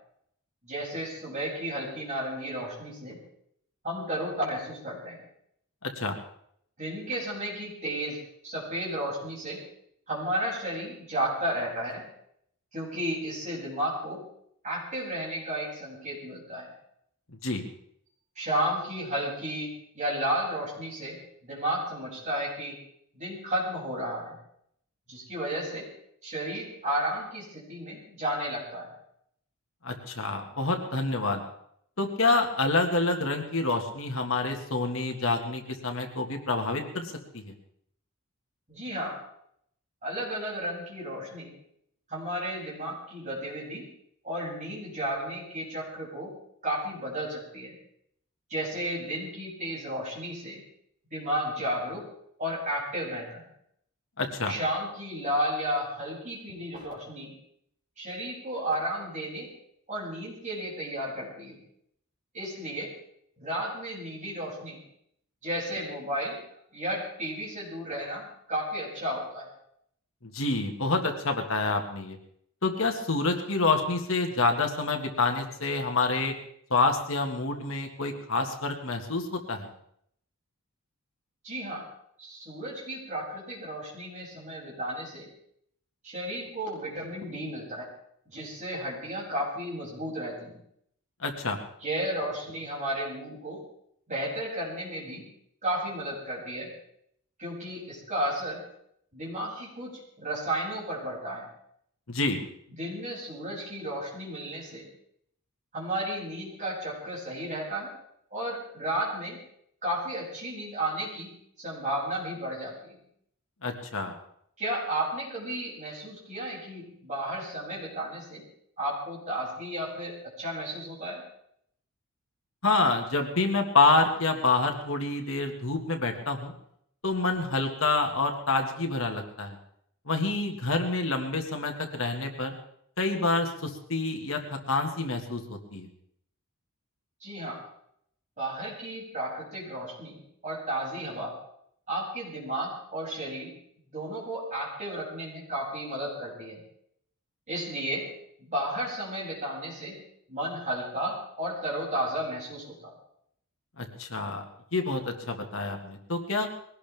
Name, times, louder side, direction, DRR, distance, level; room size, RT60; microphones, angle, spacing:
voice 1, 0.6-3.2 3.8-5.2 6.8-9.6 10.1-12.0 12.7-14.2 14.6-16.7 18.4-22.8 23.1-24.4 25.1-25.9 26.2-28.9 38.7-39.2 40.0-41.5 42.1-43.9 44.2-46.3 46.6-47.8 48.5-50.6 51.1-52.0 52.4-53.5 54.5-57.3 58.0-59.5 59.9-61.6 62.3-62.9 63.4-64.8 65.4-66.4 66.7-69.5 81.4-81.9 82.2-85.3 86.0-87.8 88.3-90.6 91.8-93.6 94.1-95.2 95.6-96.7 97.4-98.6 99.1-99.9 100.2-101.5 102.7-104.9 105.7-107.9 108.3-109.4 109.8-111.3 111.6-113.0 114.6-118.4 118.8-121.2 137.2-137.6 138.4-141.3 141.9-143.5 143.9-146.6 147.5-148.1 148.4-150.0 150.3-152.9, right 1 dB, 35° right, -5 dB, 7.3 m, -33 dB
voice 2, 29.8-31.4 32.0-37.5 54.2-54.5 70.2-72.2 72.6-76.3 76.7-79.7 91.2-91.6 102.1-102.4 113.6-114.2 122.6-126.5 127.0-129.6 130.1-132.5 133.0-134.4 134.7-135.9 153.8-154.4 154.7-156.5, left 3 dB, 60° left, 4 dB, 2.0 m, -27 dB
22.0 x 18.0 x 3.6 m, 0.69 s
head